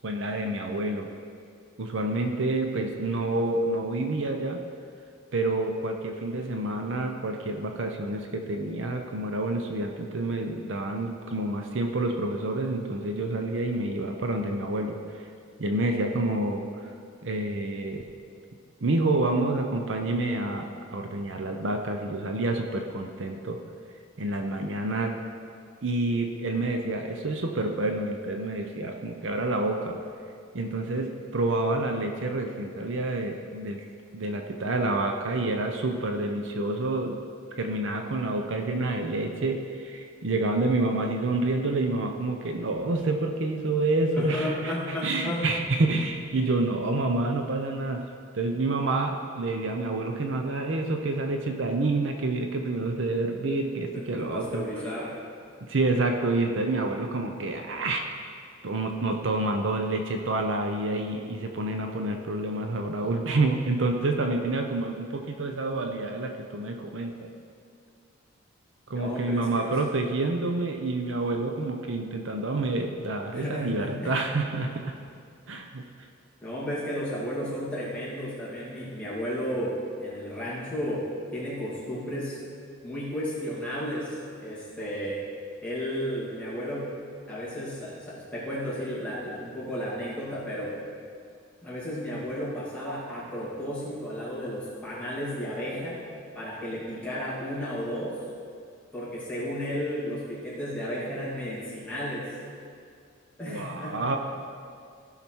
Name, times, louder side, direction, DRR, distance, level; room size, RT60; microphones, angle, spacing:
voice 1, 0.0-1.1 1.8-4.6 5.3-15.3 15.6-16.9 17.2-18.0 18.8-23.6 24.2-25.1 25.8-30.0 30.5-33.9 34.1-37.2 37.5-48.0 48.3-54.6 55.7-58.0 58.6-67.3 68.9-74.8 75.5-75.8 103.5-104.2, right 2 dB, 65° right, 4 dB, 0.7 m, -28 dB
voice 2, 44.1-45.5 53.9-55.1 68.9-69.7 73.3-74.2 76.4-82.4 82.8-85.2 85.6-86.9 87.3-90.8 91.6-96.0 96.3-98.2 98.9-102.3 103.4-104.0, equal, 5° left, -8 dB, 2.3 m, -33 dB
15.5 x 5.8 x 4.5 m, 2.3 s
head